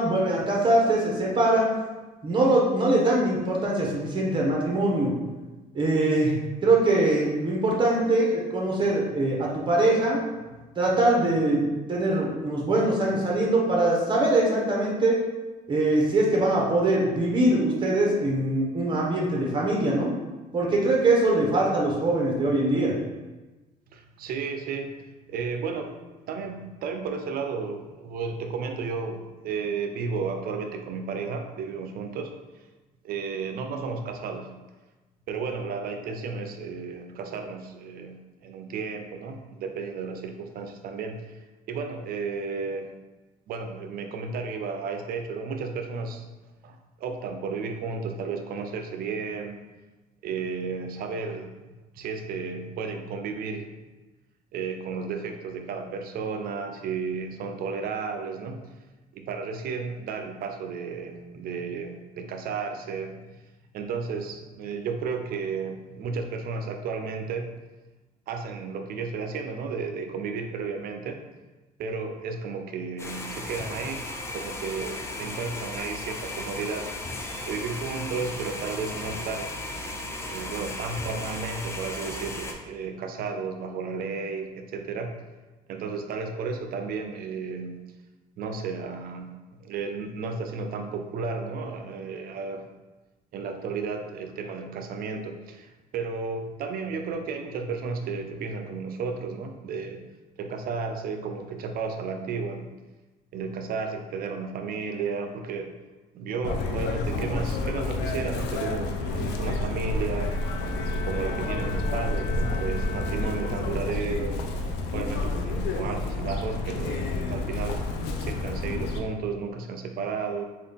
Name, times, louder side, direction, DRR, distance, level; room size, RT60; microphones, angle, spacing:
voice 1, 0.0-1.7 2.2-5.1 5.7-6.3 6.6-10.2 10.8-11.6 11.9-15.2 15.7-20.1 20.5-22.9, right 2 dB, 30° right, -2 dB, 1.0 m, -22 dB
voice 2, 23.9-25.0 25.3-25.9 26.3-32.3 33.0-34.5 35.3-42.9 43.5-46.3 46.6-49.6 50.2-51.6 52.0-53.7 54.5-58.6 59.1-63.2 63.7-67.5 68.3-71.2 71.8-76.9 77.5-85.1 85.7-87.8 88.4-89.3 89.6-92.7 93.3-100.0 100.4-102.7 103.3-105.7 106.1-110.4 111.0-114.4 114.9-117.8 118.2-120.4, right 5 dB, 60° right, 5 dB, 0.5 m, -33 dB
sound 1, 73.0-82.5, left 2 dB, 15° left, 0.4 m, -36 dB
Chirp tweet, 106.4-119.0, left 2 dB, 85° left, 0.5 m, -29 dB
Bowed string instrument, 110.0-114.1, left 1 dB, 60° left, 0.9 m, -39 dB
3.7 x 2.4 x 3.4 m, 1.2 s
cardioid pair, 110°, 17 cm